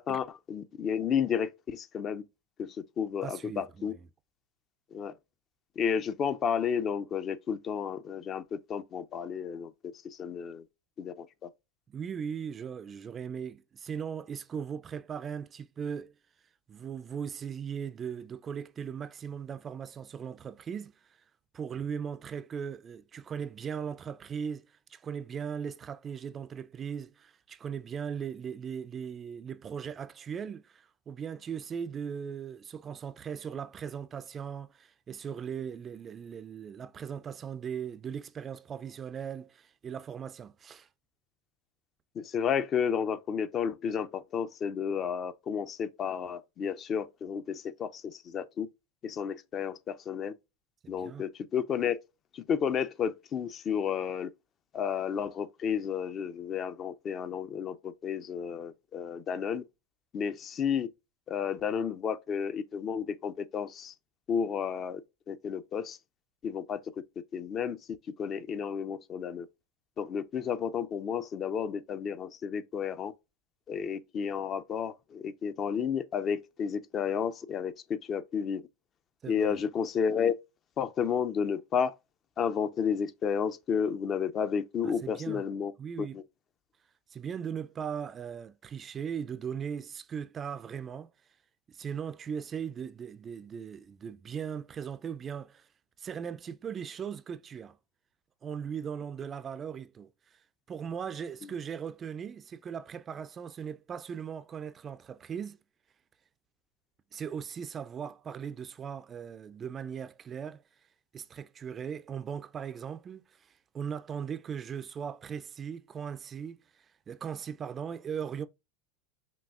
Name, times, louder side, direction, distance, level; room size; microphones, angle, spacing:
voice 1, 0.0-2.2 2.6-3.9 4.9-5.2 5.8-10.6 11.0-11.5 42.1-48.7 49.0-50.3 50.9-52.0 52.3-54.3 54.7-59.6 60.1-60.9 61.3-63.9 64.3-65.0 65.3-66.0 66.4-67.0 67.3-69.5 70.0-73.1 73.7-78.6 79.3-80.3 80.8-81.9 82.4-85.7 86.0-86.2, left 7 dB, 35° left, 0.4 m, -32 dB
voice 2, 3.2-4.0 11.9-16.1 16.7-21.1 21.5-40.9 50.8-51.2 79.2-79.6 84.8-85.5 85.8-86.2 87.1-91.1 91.7-95.7 96.0-97.8 98.4-100.4 100.7-105.6 107.1-110.6 111.1-116.6 117.1-118.5, right 7 dB, 30° right, 0.3 m, -38 dB
5.8 x 2.3 x 2.4 m
hypercardioid pair, 100°, 0 cm